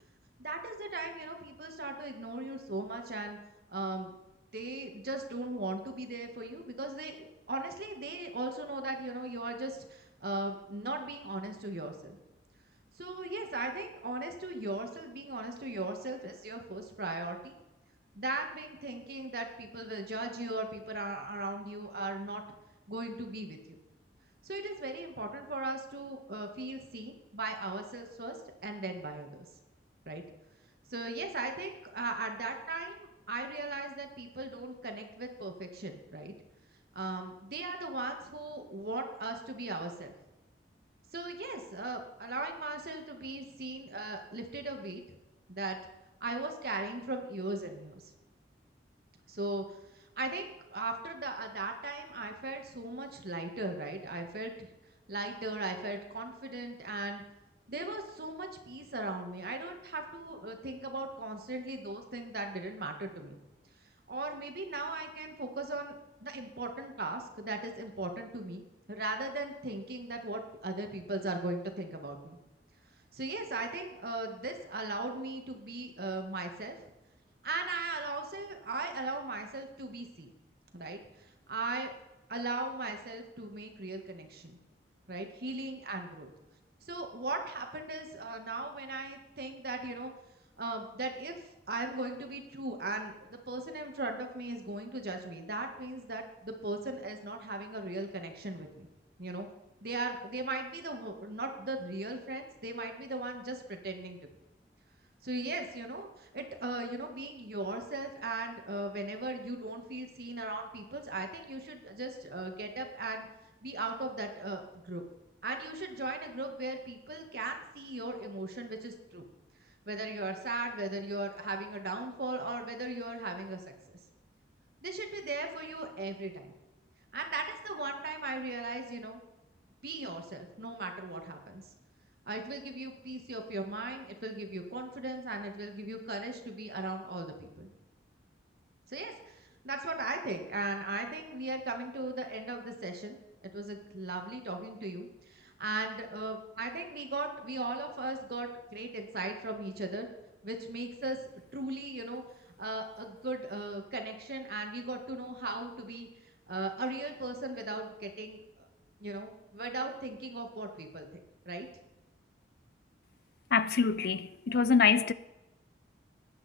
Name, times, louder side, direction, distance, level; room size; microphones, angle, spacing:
voice 1, 0.4-3.4 3.7-4.1 4.5-12.2 13.0-17.5 18.2-22.4 22.9-23.8 24.4-29.5 30.1-30.2 30.9-36.3 37.0-40.1 41.1-45.0 45.5-45.8 46.2-48.0 49.3-49.6 49.9-54.7 55.1-57.2 57.7-63.4 64.1-72.4 73.1-76.8 77.4-80.3 80.7-81.0 81.5-81.9 82.3-84.6 85.1-86.3 86.8-90.1 90.6-91.4 91.7-98.9 99.2-99.5 99.8-104.2 105.2-113.3 113.6-115.0 115.4-119.2 119.9-124.0 124.8-126.5 127.1-129.2 129.8-131.6 132.3-137.7 138.9-143.2 143.4-150.1 150.4-152.2 152.6-156.1 156.5-158.7 159.0-161.1 161.5-161.7, right 2 dB, 60° right, 1.8 m, -38 dB
voice 2, 163.5-165.1, left 5 dB, 60° left, 0.5 m, -25 dB
15.0 x 10.0 x 4.3 m
head